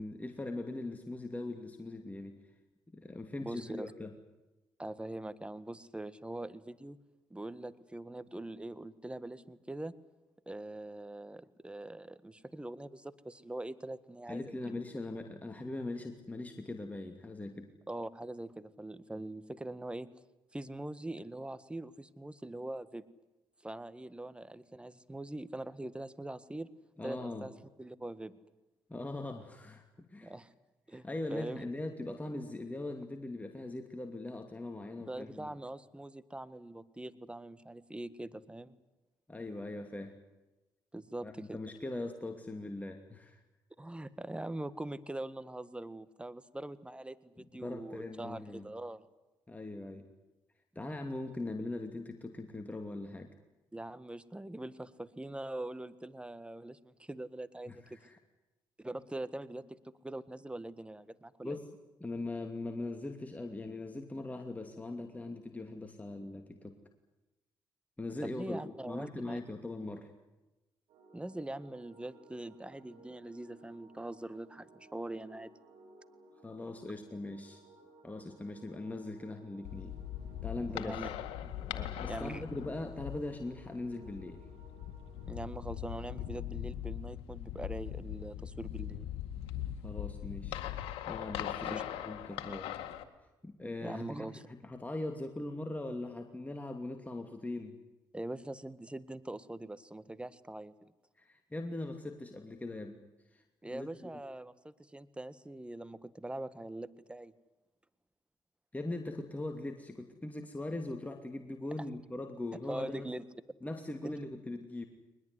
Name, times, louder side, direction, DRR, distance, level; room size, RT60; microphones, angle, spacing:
voice 1, 0.0-2.4 2.9-4.1 14.3-17.7 27.0-27.5 28.9-30.4 30.9-35.5 39.3-40.1 41.2-43.4 47.6-48.7 49.5-50.1 50.7-53.3 57.7-58.2 61.4-61.6 62.0-66.8 68.0-70.1 76.4-77.6 78.0-80.0 80.4-80.9 81.7-84.4 89.8-90.6 91.1-92.8 93.4-97.8 101.2-103.0 103.3-104.1 108.7-113.1 113.6-114.9, left 2 dB, 15° left, 4 dB, 2.7 m, -41 dB
voice 2, 3.4-3.9 4.8-7.0 7.3-9.9 10.5-14.5 17.9-20.1 20.5-23.0 23.6-26.7 27.0-27.5 27.8-28.3 30.2-30.5 30.9-31.1 31.3-31.7 35.0-38.8 40.9-41.6 43.8-49.0 53.7-57.8 58.8-61.6 68.2-69.4 71.1-75.5 80.7-81.1 82.1-82.5 85.3-89.1 91.6-91.8 93.8-94.4 98.1-100.9 103.6-107.3 112.7-113.2 114.0-114.2, right 1 dB, 10° right, 15 dB, 1.7 m, -43 dB
sound 1, 70.9-86.4, right 2 dB, 75° right, 6.3 m, -59 dB
Distant gun shots with wind noise, 79.6-93.0, left 11 dB, 80° left, 2.0 m, -41 dB
21.5 x 21.0 x 9.8 m, 1.0 s
supercardioid pair, 60°, 9 cm